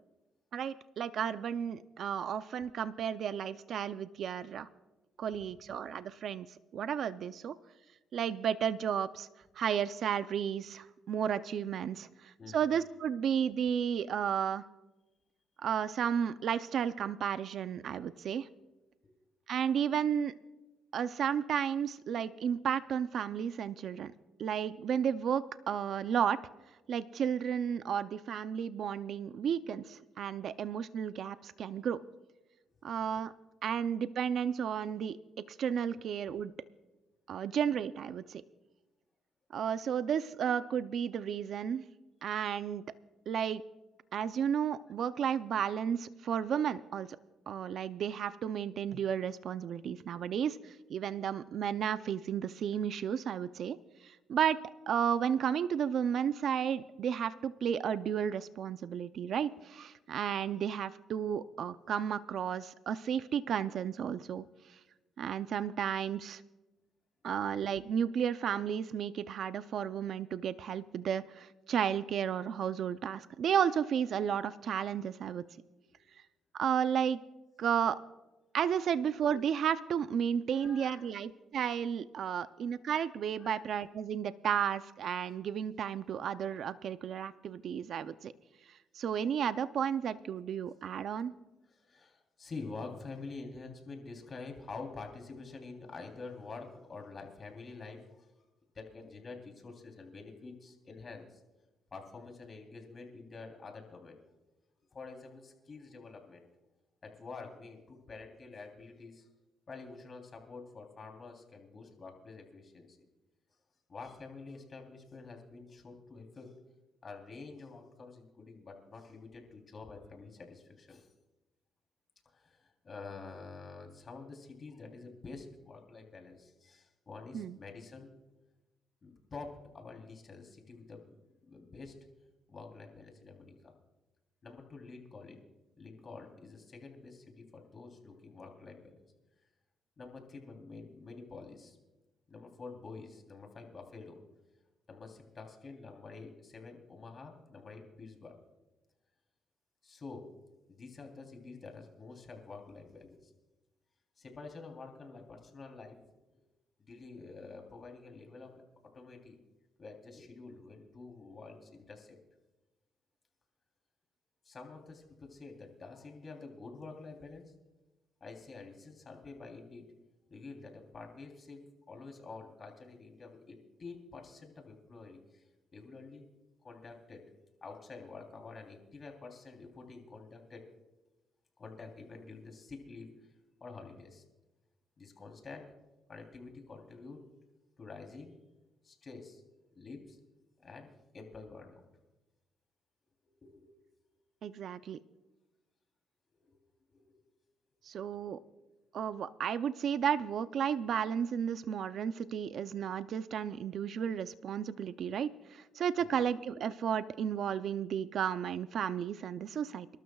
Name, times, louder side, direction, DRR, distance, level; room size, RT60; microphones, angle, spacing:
voice 1, 0.5-4.7 5.2-6.5 6.7-7.6 8.1-9.3 9.6-14.6 15.6-18.5 19.5-20.3 20.9-24.1 24.4-26.4 26.9-32.0 32.8-33.3 33.6-35.2 35.5-36.5 37.3-38.4 39.5-41.8 42.2-42.8 43.3-43.6 44.1-47.2 47.5-53.8 54.0-54.6 54.9-64.8 65.2-66.4 67.2-75.5 76.5-77.2 77.6-78.0 78.5-88.3 88.9-91.3 127.3-127.6 194.4-195.0 197.8-198.4 198.9-209.9, right 8 dB, 65° right, 13 dB, 0.5 m, -33 dB
voice 2, 80.5-81.1 82.2-82.4 83.4-83.6 91.7-98.3 98.7-101.4 101.9-104.2 104.9-106.4 107.0-109.3 109.7-113.1 113.9-116.5 117.0-121.1 122.3-128.1 129.0-131.1 131.5-131.9 132.5-133.7 134.4-135.4 135.8-138.9 140.0-141.8 142.3-144.2 144.9-148.4 149.8-150.3 150.7-153.3 154.2-156.4 156.9-159.4 159.8-162.2 164.4-167.4 168.2-169.8 170.3-171.6 171.9-175.4 175.7-176.2 176.6-177.2 177.6-180.6 181.6-183.1 183.6-184.2 185.0-185.6 186.1-187.2 187.8-188.3 188.8-189.4 189.7-190.2 190.6-190.9 191.1-191.8 193.4-193.7 196.3-196.6 196.9-197.1 198.1-198.2 206.0-206.2, left 4 dB, 40° left, 3 dB, 3.3 m, -48 dB
29.0 x 12.5 x 2.3 m, 1.1 s
cardioid pair, 90°, 0 cm